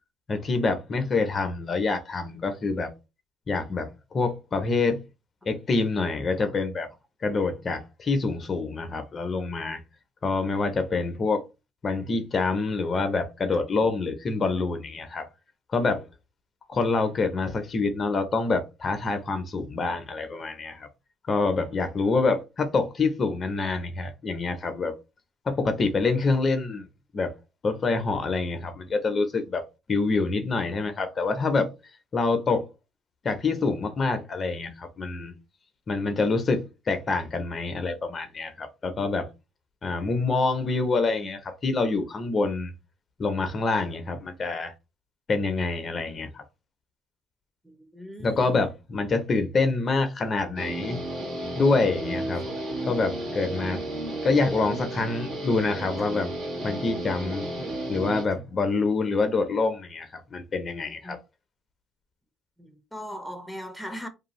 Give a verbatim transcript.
แล้วที่แบบไม่เคยทำแล้วอยากทำก็คือแบบอยากแบบพวกประเภทเอ็กตรีมหน่อยก็จะเป็นแบบกระโดดจากที่สูงสูงนะครับแล้วลงมาก็ไม่ว่าจะเป็นพวกบันจี้จัมพ์หรือว่าแบบกระโดดร่มหรือขึ้นบอลลูนอย่างเงี้ยครับก็แบบคนเราเกิดมาสักชีวิตเนาะเราต้องแบบท้าทายความสูงบ้างอะไรประมาณเนี้ยครับก็แบบอยากรู้ว่าแบบถ้าตกที่สูงนานๆนะครับอย่างเงี้ยครับแบบ ถ้าปกติไปเล่นเครื่องเล่นแบบรถไฟเหาะอะไรเงี้ยครับมันก็จะรู้สึกแบบวิววิวนิดหน่อยใช่ไหมครับแต่ว่าถ้าแบบเราตกจากที่สูงมากๆอะไรเงี้ยครับมันมันมันจะรู้สึกแตกต่างกันไหมอะไรประมาณเนี้ยครับแล้วก็แบบอ่ามุมมองวิวอะไรเงี้ยครับที่เราอยู่ข้างบนลงมาข้างล่างเงี้ยครับมันจะเป็นยังไงอะไรเงี้ยครับอืแล้วก็แบบมมันจะตื่นเต้นมากขนาดไหนด้วยอย่างเงี้ยครับก็แบบเกิดมาก็อยากลองสักครั้งดูนะครับว่าแบบบันจี้จัมพ์หรือว่าแบบบอลลูนหรือว่าโดดร่มอย่างเงี้ยครับมันเป็นยังไงครับก็ออกแนวท้าทาย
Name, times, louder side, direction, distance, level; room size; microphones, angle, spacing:
voice 1, 0.3-2.9 3.5-5.0 5.5-6.9 7.2-9.8 10.2-11.4 11.8-15.3 15.7-16.0 16.7-20.9 21.3-24.9 25.5-26.9 27.1-27.3 27.6-31.7 32.1-32.7 33.2-35.3 35.9-39.3 39.8-42.7 43.2-44.7 45.3-46.4 48.2-51.0 51.6-52.5 52.9-53.8 54.2-56.3 56.6-57.5 57.9-61.2, left 3 dB, 40° left, 0.6 m, -26 dB
voice 2, 47.6-48.7 52.1-52.5 56.0-56.1 61.0-61.2 62.6-64.1, equal, ahead, 0.7 m, -40 dB
Guitar, 50.6-58.2, right 1 dB, 60° right, 1.2 m, -33 dB
2.6 x 2.3 x 3.0 m
supercardioid pair, 75°, 0 cm